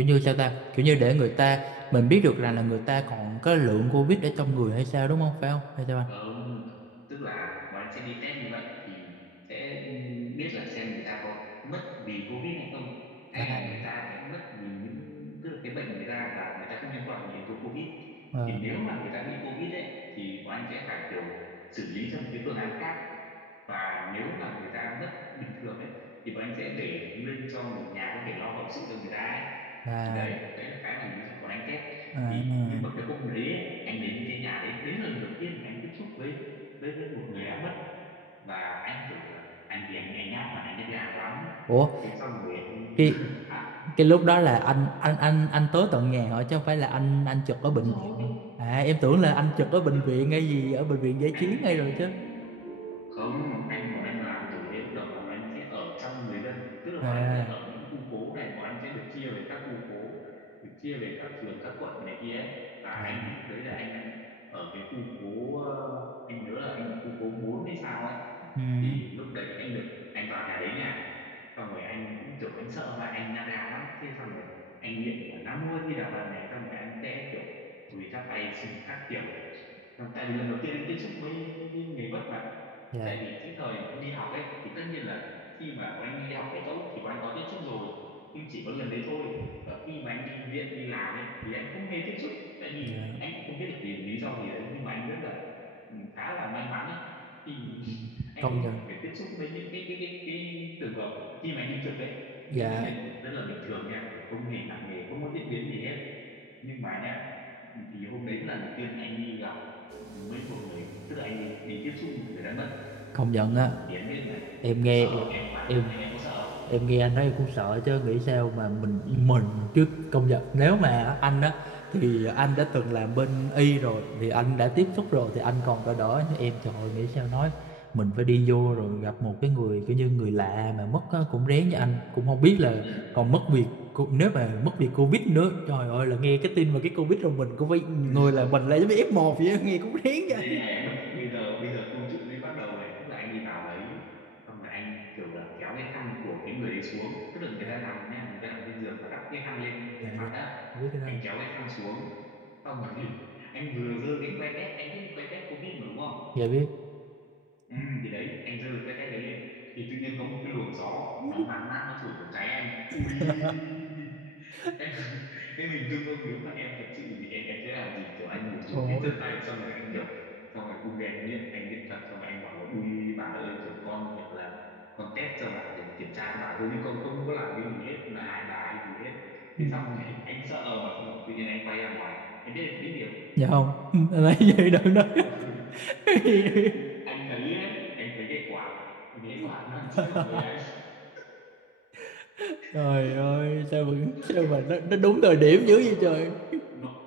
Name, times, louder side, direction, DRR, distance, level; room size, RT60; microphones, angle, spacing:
voice 1, 0.0-6.1 13.4-13.7 18.3-18.6 29.9-30.3 32.1-32.8 41.7-42.0 43.0-43.2 44.0-48.3 48.6-52.1 57.0-57.5 63.0-63.2 68.6-69.0 82.9-83.1 92.8-93.2 97.7-98.1 98.4-98.8 102.5-102.9 113.1-113.7 114.6-115.3 115.7-115.9 116.7-127.6 127.9-132.8 133.1-140.6 150.0-150.3 150.8-151.2 156.4-156.7 161.2-161.7 163.2-163.5 164.5-164.8 168.7-169.2 179.6-179.9 183.4-185.3 185.7-186.8 189.4-189.5 190.0-190.4 191.9-196.6, right 4 dB, 40° right, 11 dB, 0.3 m, -24 dB
voice 2, 6.1-6.7 7.1-9.1 9.5-11.4 11.6-13.0 13.3-17.9 18.5-19.9 20.2-21.3 21.7-23.0 23.7-25.9 26.3-29.4 30.1-36.4 36.8-37.8 38.4-39.4 39.7-41.5 42.0-43.7 47.6-48.4 49.6-50.1 51.3-52.0 53.1-62.5 62.8-64.1 64.5-68.2 68.8-69.9 70.1-71.0 71.6-74.4 74.8-77.5 77.9-79.6 80.0-82.5 83.0-84.5 84.7-85.2 85.6-87.9 88.3-89.4 89.7-95.4 95.9-97.0 97.5-98.1 98.4-101.2 101.4-102.1 102.5-106.0 106.6-107.2 107.7-109.6 110.0-112.7 113.4-114.4 114.9-116.5 119.0-119.2 131.6-132.0 132.8-133.1 138.0-138.4 140.3-144.1 144.5-150.5 151.0-152.1 152.6-156.2 157.7-159.4 159.7-170.1 170.5-174.5 175.0-182.2 182.4-183.1 185.4-185.6 186.3-188.8 189.1-190.7 192.6-193.2 194.1-194.5 195.4-196.1 196.7-196.9, left 1 dB, 55° left, -10 dB, 2.6 m, -36 dB
sound 1, 50.4-55.8, right 1 dB, 5° left, 2.1 m, -41 dB
sound 2, 109.9-127.7, right 2 dB, 55° right, 1.2 m, -45 dB
26.0 x 11.0 x 2.8 m, 2.5 s
head